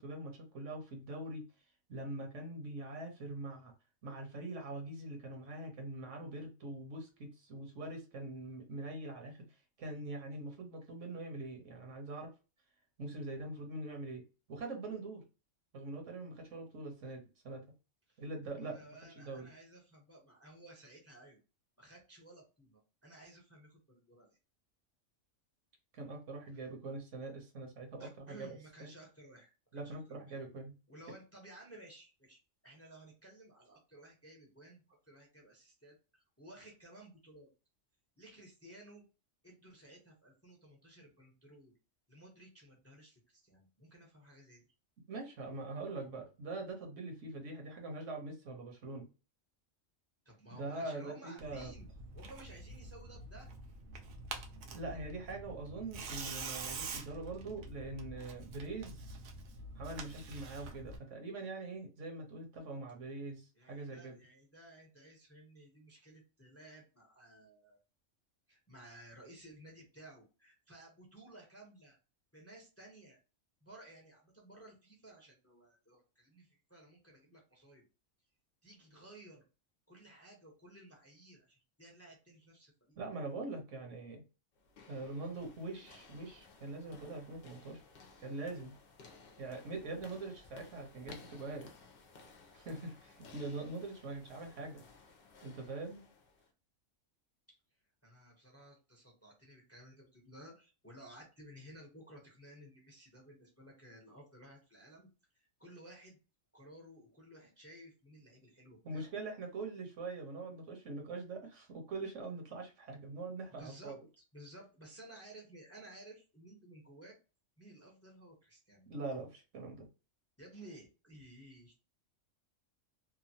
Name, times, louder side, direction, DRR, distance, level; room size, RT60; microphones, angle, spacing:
voice 1, 0.0-1.4 1.9-3.7 4.0-9.4 9.8-12.3 13.0-14.2 14.5-15.2 15.7-17.6 18.2-18.9 19.2-19.5 25.9-28.9 29.7-30.7 45.1-49.1 50.6-51.7 54.7-59.0 59.8-64.1 83.0-84.2 84.9-87.8 88.2-88.7 89.4-91.7 92.5-94.8 95.4-96.0 108.8-114.0 118.9-119.9, right 2 dB, 70° right, 3 dB, 1.2 m, -43 dB
voice 2, 18.6-21.4 21.8-24.4 26.5-26.7 28.0-30.4 30.9-37.5 38.2-39.0 39.4-41.7 42.1-44.6 50.2-51.9 52.1-53.5 63.5-67.8 68.5-72.0 72.3-73.2 73.6-77.8 78.6-79.4 79.9-82.9 97.5-97.6 98.0-105.1 105.3-106.2 106.5-109.1 113.5-114.0 114.3-117.1 117.6-118.8 120.4-121.8, right 1 dB, 15° left, 0 dB, 0.7 m, -56 dB
Tearing, 51.4-61.0, right 3 dB, 90° right, 1.0 m, -46 dB
sound 1, 84.6-96.5, left 4 dB, 55° left, 0.7 m, -58 dB
2.9 x 2.2 x 2.7 m, 0.31 s
omnidirectional pair, 1.3 m